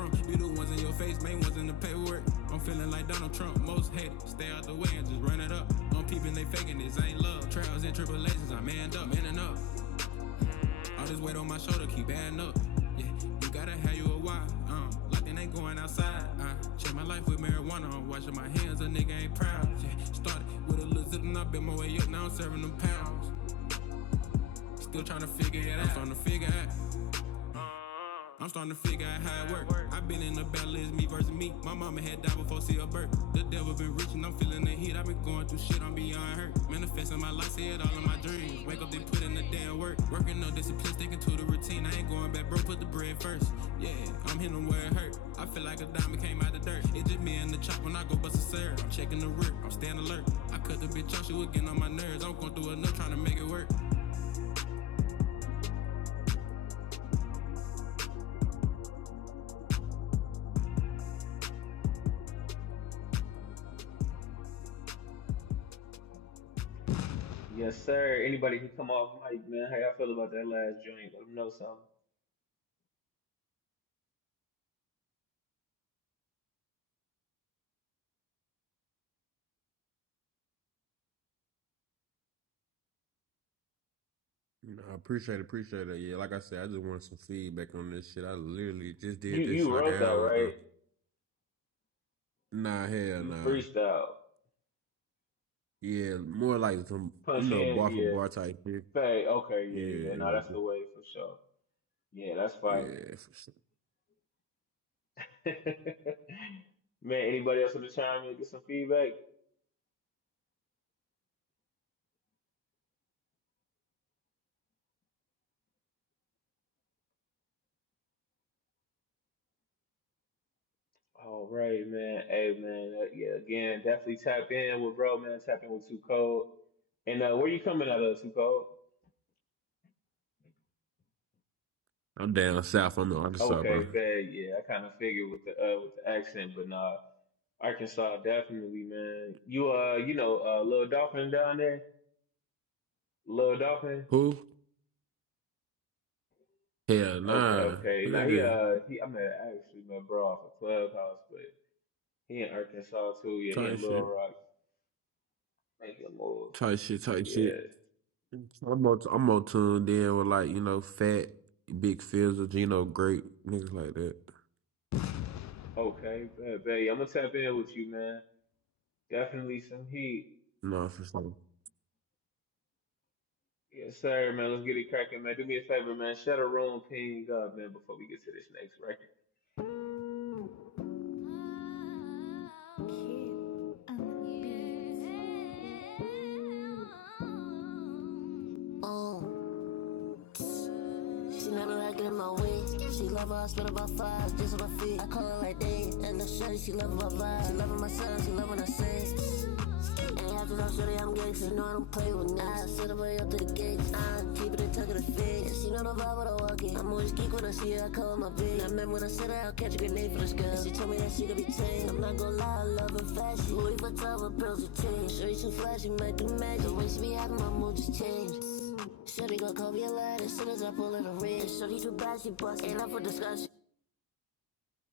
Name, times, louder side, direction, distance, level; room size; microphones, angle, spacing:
voice 1, 0.0-67.9 164.9-166.1 179.6-223.5, left 12 dB, 35° left, 0.5 m, -34 dB
voice 2, 67.5-71.8 89.3-90.5 93.2-94.1 97.3-98.2 98.9-101.4 102.1-102.9 105.2-106.6 107.0-109.1 121.2-126.5 127.1-128.7 133.4-137.0 137.6-141.8 143.3-144.1 147.3-151.5 152.3-154.3 155.8-156.5 157.2-157.6 165.8-168.2 169.1-170.2 173.7-179.0, left 5 dB, 20° left, 0.9 m, -32 dB
voice 3, 84.6-90.5 92.5-93.6 95.8-97.1 97.4-98.8 99.7-100.4 102.7-103.1 103.3-103.5 132.2-133.8 144.1-144.4 146.9-148.5 153.6-154.1 156.5-157.5 158.3-161.3 161.7-164.1 170.6-171.3, right 9 dB, 30° right, 0.5 m, -31 dB
21.0 x 18.0 x 2.5 m
figure-of-eight pair, 45°, 49 cm